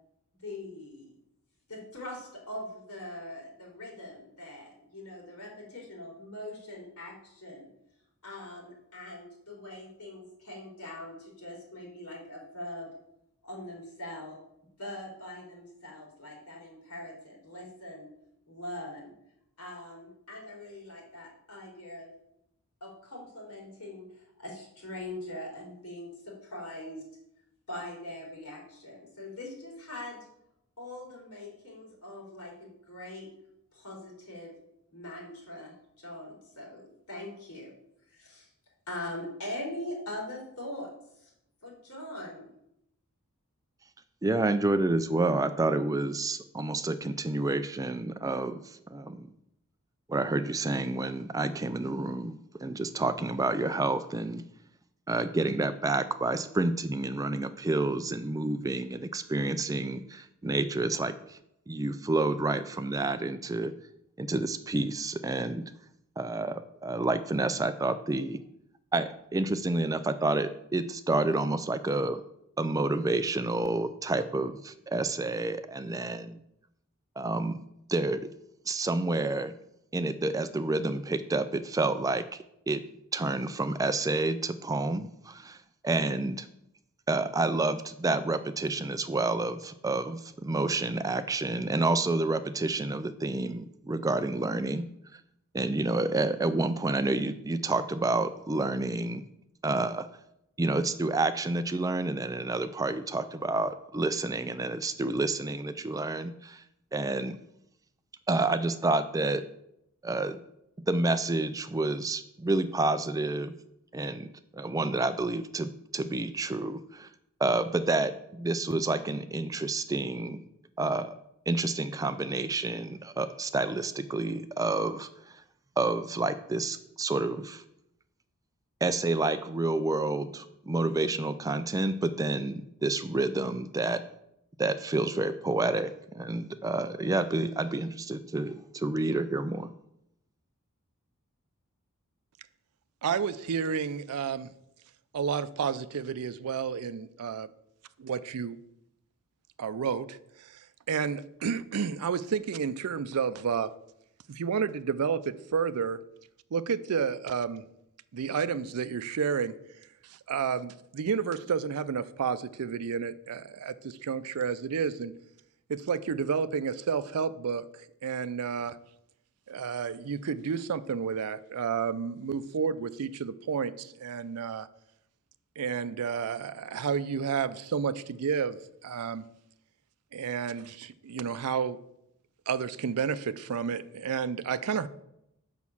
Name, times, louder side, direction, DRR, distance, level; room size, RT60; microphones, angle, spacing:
voice 1, 0.4-1.1 1.7-7.7 8.2-12.9 13.4-14.4 14.8-18.1 18.5-19.1 19.6-22.1 22.8-27.0 27.7-30.2 30.8-33.3 33.7-34.5 34.9-36.8 37.1-37.7 38.1-38.5 38.9-40.9 41.2-41.3 41.6-42.5, left 1 dB, 90° left, -1 dB, 3.5 m, -42 dB
voice 2, 44.2-49.3 50.1-54.4 55.1-61.4 61.7-63.7 64.2-65.7 66.2-68.4 68.9-72.2 72.6-76.4 77.2-77.6 77.9-78.3 78.7-79.5 79.9-82.2 82.7-82.8 83.1-86.5 87.1-95.2 95.5-99.2 99.6-100.1 100.6-106.6 106.9-107.4 108.3-109.4 110.0-110.4 110.9-113.5 113.9-117.1 117.4-120.4 120.8-121.2 121.5-125.4 125.8-127.6 128.8-134.0 134.6-139.7, right 2 dB, 15° right, 11 dB, 0.3 m, -29 dB
voice 3, 143.0-144.5 145.1-147.5 148.0-148.6 149.6-153.7 154.3-156.0 156.5-157.7 158.1-159.5 160.1-165.1 165.7-168.8 169.5-174.7 175.6-179.2 180.1-181.8 182.5-184.9, right 6 dB, 90° right, 15 dB, 0.5 m, -31 dB
6.3 x 5.7 x 7.2 m, 0.79 s
head